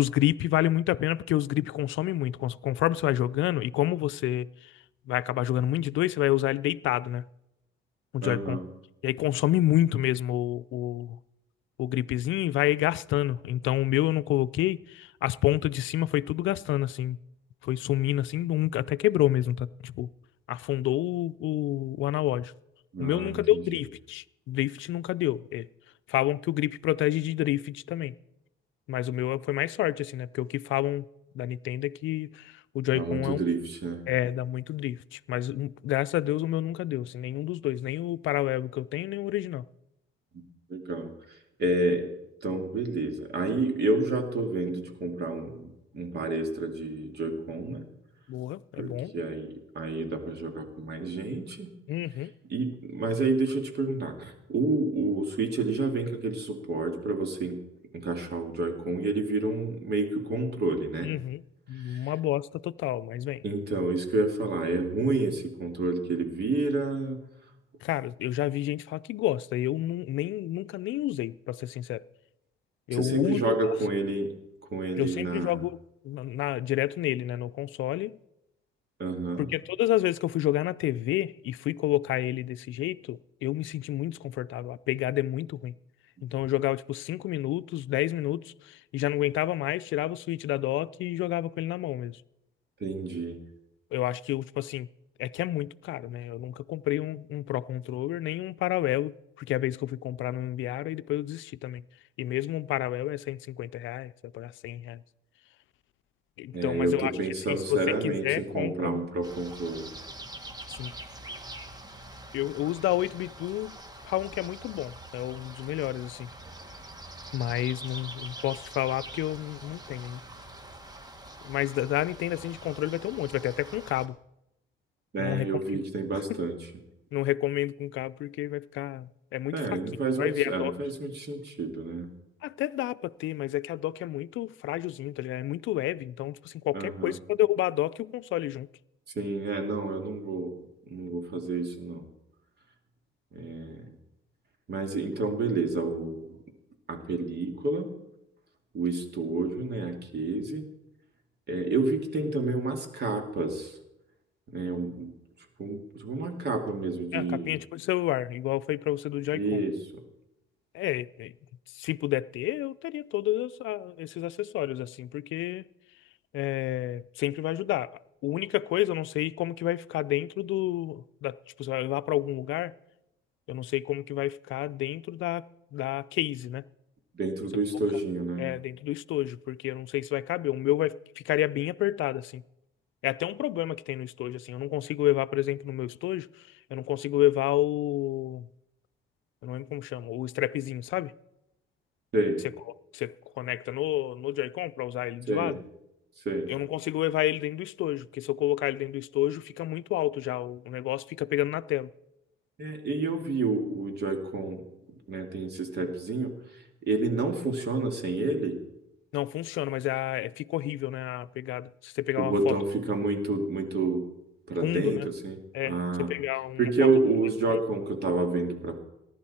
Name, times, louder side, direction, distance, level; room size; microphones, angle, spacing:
voice 1, 0.0-4.5 5.1-7.2 8.1-8.6 9.0-11.2 11.8-17.2 17.6-20.1 20.5-22.5 23.0-25.7 26.1-28.1 28.9-31.0 31.3-33.4 34.1-39.6 48.3-49.1 51.9-52.3 61.0-61.4 61.7-63.4 67.8-72.0 72.9-73.7 75.0-75.8 76.0-78.2 79.5-85.7 86.2-92.2 93.9-94.9 95.2-101.8 102.2-105.0 106.4-107.1 107.5-109.0 110.7-110.9 112.3-113.8 114.0-116.3 117.3-120.2 121.4-124.1 125.2-125.5 126.3-126.4 127.1-129.8 130.2-130.7 132.4-138.7 157.1-159.6 160.7-161.3 161.7-165.6 166.3-167.9 168.2-172.7 173.5-175.4 175.7-176.6 178.4-182.4 183.0-186.3 186.7-188.5 189.4-191.1 192.9-195.6 196.5-201.9 209.1-212.5 214.6-215.1 215.5-215.8 216.1-216.9 217.5-217.6, left 14 dB, 80° left, 0.4 m, -29 dB
voice 2, 8.2-8.6 22.9-23.6 32.9-34.0 40.3-40.4 40.7-41.1 41.6-42.1 42.4-45.6 45.9-47.8 48.8-51.7 52.5-57.6 57.9-61.1 61.8-62.1 63.4-67.2 72.9-74.3 74.7-75.6 79.0-79.5 92.8-93.4 106.5-109.9 125.1-126.6 129.5-132.1 136.7-137.2 139.2-140.6 140.9-142.0 143.3-143.9 144.7-146.4 146.9-147.9 148.7-150.6 151.5-153.8 154.5-155.1 155.6-157.5 159.3-159.8 177.1-178.5 192.1-192.4 195.3-195.6 196.2-196.5 202.6-204.6 205.1-206.3 206.9-208.6 212.2-214.0 214.5-215.4 215.7-216.1 216.6-218.8, right 3 dB, 55° right, 2.5 m, -29 dB
sound 1, 109.2-124.1, right 1 dB, 20° right, 1.5 m, -44 dB
19.5 x 11.0 x 4.3 m
cardioid pair, 90°, 20 cm